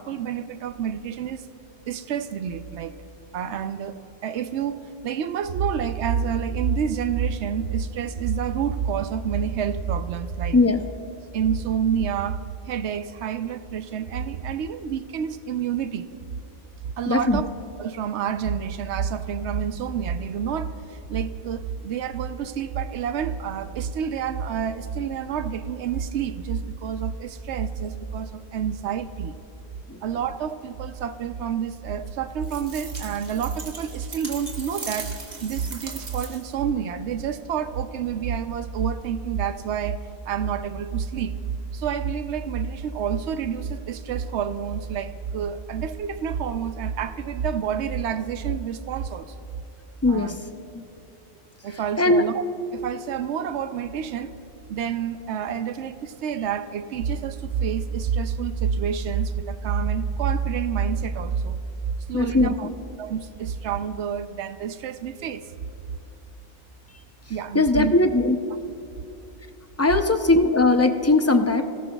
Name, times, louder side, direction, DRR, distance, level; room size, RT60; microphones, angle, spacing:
voice 1, 0.0-1.4 1.9-2.9 3.3-10.6 11.3-16.0 17.0-17.5 17.8-29.4 30.0-35.1 35.4-40.0 40.3-41.3 41.7-49.4 50.1-50.4 51.6-52.4 52.7-54.3 54.7-61.6 61.9-62.7 63.0-65.4 67.3-67.9, right 7 dB, 90° right, 11 dB, 0.9 m, -28 dB
voice 2, 10.5-10.8 17.1-17.4 29.9-30.0 50.0-50.4 50.7-50.9 51.7-52.2 62.1-62.7 67.5-68.4 69.8-71.6, left 2 dB, 25° left, 7 dB, 0.4 m, -20 dB
sound 1, 32.4-36.6, right 3 dB, 40° right, 1.1 m, -38 dB
26.5 x 17.0 x 2.3 m, 2.7 s
omnidirectional pair, 1.1 m